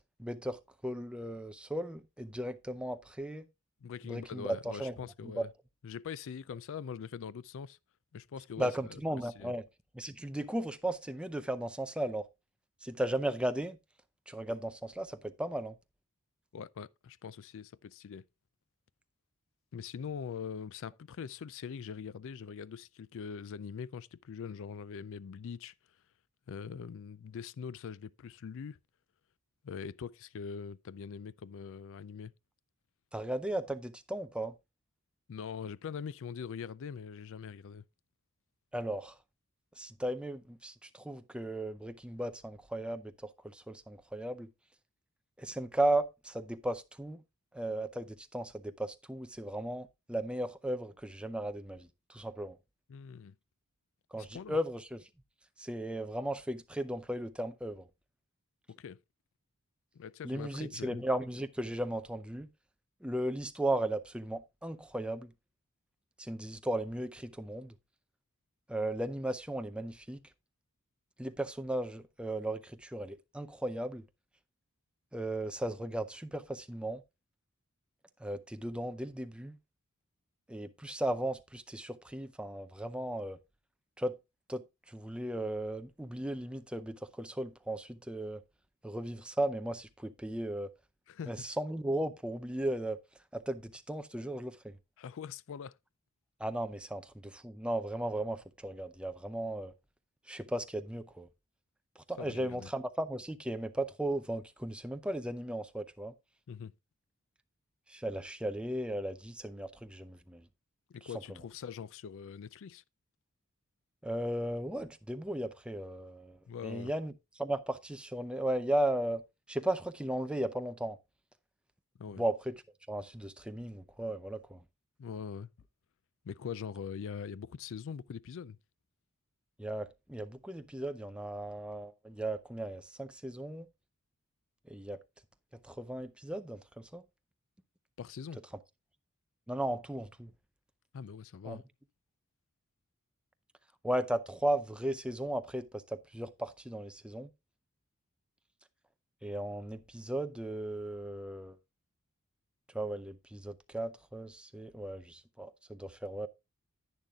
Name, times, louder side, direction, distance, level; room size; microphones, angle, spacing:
voice 1, 0.2-3.5 4.0-4.9 5.2-5.5 8.6-9.6 9.9-12.3 12.8-13.8 14.3-15.8 33.1-34.5 38.7-39.2 39.8-44.5 45.4-47.2 47.5-52.6 54.1-55.0 55.6-57.9 60.2-62.5 63.0-65.3 66.2-67.8 68.7-70.2 71.2-74.0 75.1-77.0 78.2-79.6 80.5-83.4 84.0-84.2 84.5-88.4 88.8-90.7 91.3-93.0 93.3-94.7 96.4-99.7 100.3-101.3 102.1-106.1 107.9-110.4 114.0-119.2 119.5-121.0 122.2-122.5 122.9-124.6 129.6-133.7 134.7-135.0 135.6-137.0 139.5-140.3 141.4-141.6 143.8-147.3 149.2-151.6 152.7-156.3, right 1 dB, 5° right, 0.5 m, -36 dB
voice 2, 3.8-5.5 5.8-7.8 8.1-9.0 9.4-9.5 16.5-18.2 19.7-25.7 26.5-28.8 29.6-32.3 35.3-37.8 52.9-53.3 54.2-54.6 58.7-59.0 59.9-61.0 91.1-91.5 95.0-95.7 102.2-102.7 106.5-106.7 110.9-112.8 116.5-116.9 122.0-122.2 125.0-125.5 126.2-128.6 138.0-138.4 140.9-141.6, left 6 dB, 60° left, 0.4 m, -42 dB
10.5 x 9.1 x 2.3 m
head